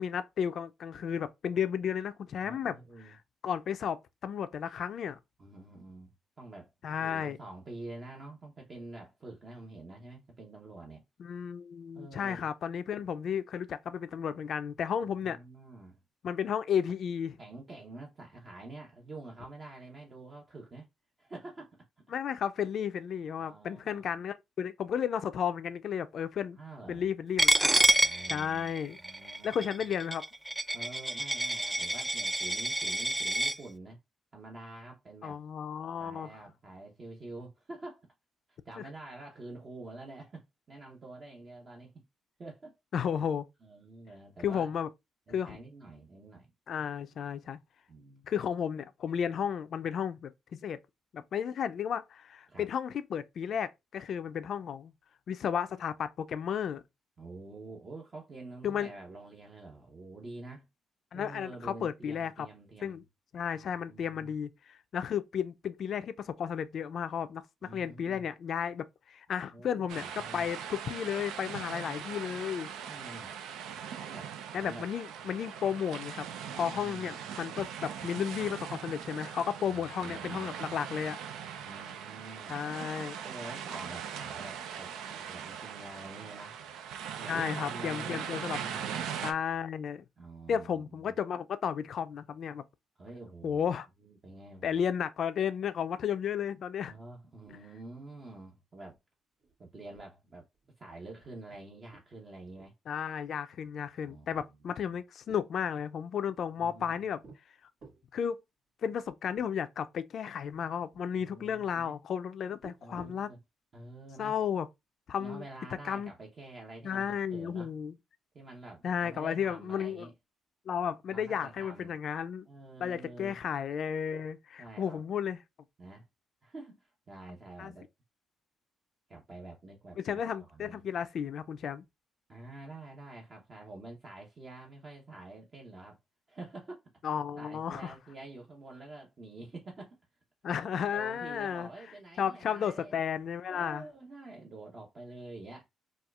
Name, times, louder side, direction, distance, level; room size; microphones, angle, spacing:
voice 1, 0.0-2.8 3.0-3.2 3.4-5.2 6.8-7.4 11.2-15.4 16.2-17.4 22.1-26.6 26.9-27.7 28.3-29.0 29.4-30.2 35.2-36.3 42.9-43.5 44.4-44.9 45.3-45.6 46.7-47.6 48.3-50.8 51.1-54.9 55.3-56.8 58.6-58.9 61.1-62.5 62.8-63.0 63.3-72.7 74.5-76.3 76.6-81.2 82.5-83.2 87.3-88.6 89.2-90.0 90.5-92.6 93.4-93.9 94.6-96.9 102.9-107.2 108.1-108.4 108.8-113.3 114.2-114.7 115.1-115.4 115.8-116.1 116.8-117.9 118.8-120.1 120.7-122.5 122.8-125.4 127.6-127.7 130.0-131.8 137.0-137.9 140.4-141.7 142.2-143.8, left 8 dB, 60° left, 0.4 m, -33 dB
voice 2, 2.4-3.1 5.4-6.1 6.4-11.0 11.9-12.5 15.2-16.0 17.4-20.9 21.2-21.9 23.4-24.3 26.5-27.1 28.0-28.7 29.0-29.6 30.7-34.0 34.3-35.4 36.0-38.0 38.5-42.0 42.4-42.8 43.6-44.7 45.3-46.5 47.9-48.3 52.5-52.7 57.2-60.7 61.1-63.0 63.5-64.3 67.6-68.2 69.5-70.5 71.6-72.3 72.8-73.3 74.0-74.9 76.4-77.3 79.7-81.1 81.5-82.6 83.2-86.6 87.1-89.1 90.2-91.1 93.0-95.0 96.8-99.0 99.6-100.5 100.8-102.7 104.0-104.4 104.9-105.0 106.6-107.2 111.2-112.0 112.8-113.4 113.7-114.4 115.2-117.7 118.3-120.1 121.1-121.9 122.5-123.4 124.6-125.0 125.8-126.1 126.4-127.9 129.1-130.2 130.5-130.8 132.3-136.0 136.3-136.8 137.4-140.0 140.5-143.0 143.5-145.7, right 2 dB, 40° right, 0.8 m, -48 dB
Coin (dropping), 27.4-33.6, right 1 dB, 10° right, 0.3 m, -28 dB
sound 1, 69.9-89.3, right 8 dB, 90° right, 0.4 m, -40 dB
sound 2, 97.5-98.0 98.2-98.3 98.7-99.0 99.4-99.5 99.9-102.1 102.4-103.1 103.6-105.5 106.2-106.8 107.2-107.4 107.8-108.1 108.7-108.8 109.1-109.5 109.8-109.9 110.5-111.1 112.5-113.3, right 4 dB, 65° right, 1.8 m, -56 dB
4.2 x 2.4 x 2.3 m
cardioid pair, 90°, 0 cm